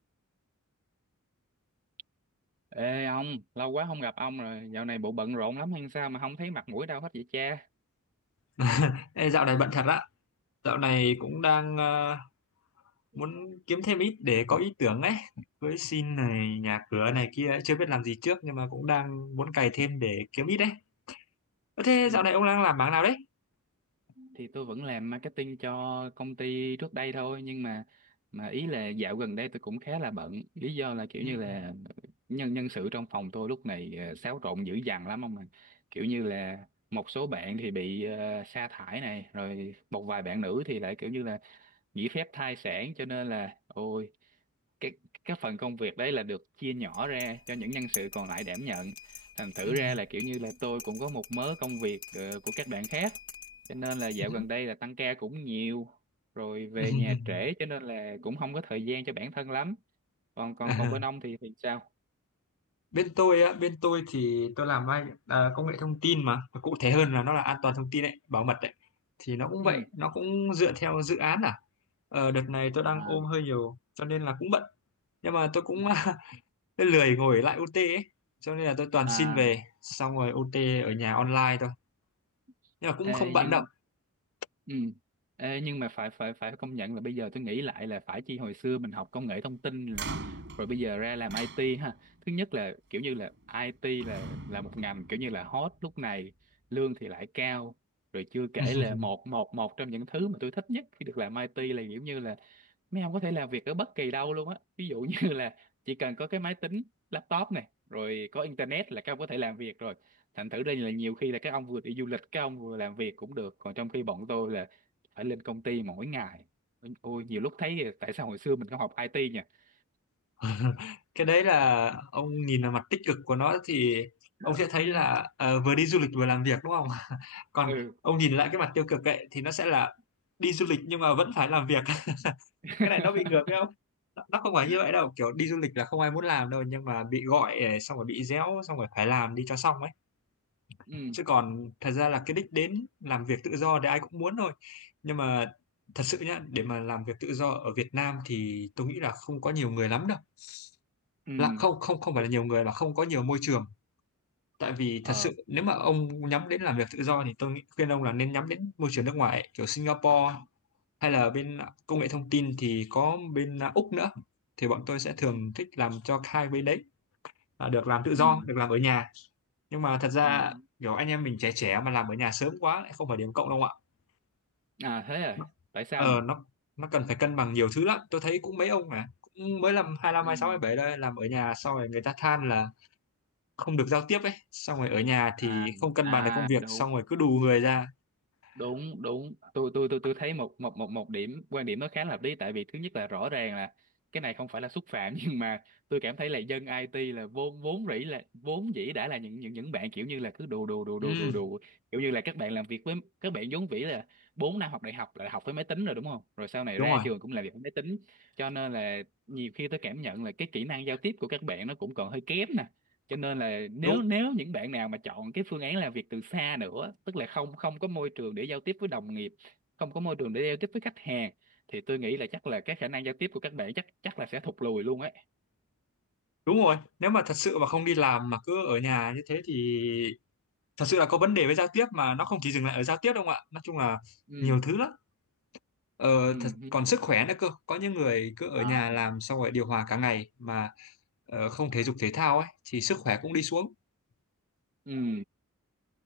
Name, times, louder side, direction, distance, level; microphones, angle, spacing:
voice 1, 2.7-7.7 13.1-13.2 22.1-22.2 24.2-27.8 28.3-36.7 36.9-41.7 41.9-44.1 44.8-45.0 45.3-48.9 49.4-53.2 53.7-56.0 56.4-59.8 60.4-61.9 69.6-69.8 72.9-73.2 75.7-75.8 79.0-79.5 83.0-83.7 84.7-85.0 85.4-92.0 92.3-96.3 96.7-97.7 98.1-110.0 110.4-114.7 115.2-116.4 116.8-119.4 124.4-125.1 127.6-127.9 132.6-133.4 134.7-134.8 140.9-141.2 151.3-151.6 155.0-155.3 168.1-168.5 170.2-170.6 174.8-175.5 175.7-176.2 180.2-180.6 185.4-186.9 188.6-193.7 194.1-212.7 213.1-219.5 219.8-221.3 221.7-225.2 234.3-234.6 236.3-236.8 238.6-239.0 241.8-241.9 244.9-245.2, right 3 dB, 35° right, 2.0 m, -34 dB
voice 2, 8.6-10.1 10.6-12.3 13.2-15.3 15.6-20.8 21.1-21.2 21.8-23.2 31.2-31.4 49.6-49.9 54.3-54.5 56.8-57.4 60.6-61.0 62.9-68.7 69.2-71.6 72.1-74.7 75.2-76.4 76.8-78.1 78.4-81.7 82.8-83.7 98.6-99.0 120.4-124.1 124.4-127.8 128.0-129.9 130.4-132.4 132.8-133.7 134.2-139.9 141.1-145.5 146.0-150.7 151.4-153.7 154.6-160.4 161.0-164.2 164.6-166.8 167.6-169.1 169.7-173.8 175.4-175.5 176.0-176.4 176.8-179.1 179.4-182.7 183.6-187.9 201.0-201.4 206.8-207.1 213.8-214.0 226.5-230.2 230.8-234.0 234.4-235.0 236.0-240.9 241.3-243.7, left 6 dB, 65° left, 0.5 m, -28 dB
sound 1, 46.8-54.5, left 7 dB, 25° left, 3.6 m, -44 dB
sound 2, 89.9-92.2 93.3-93.7 94.0-95.8, right 3 dB, 55° right, 6.5 m, -41 dB
head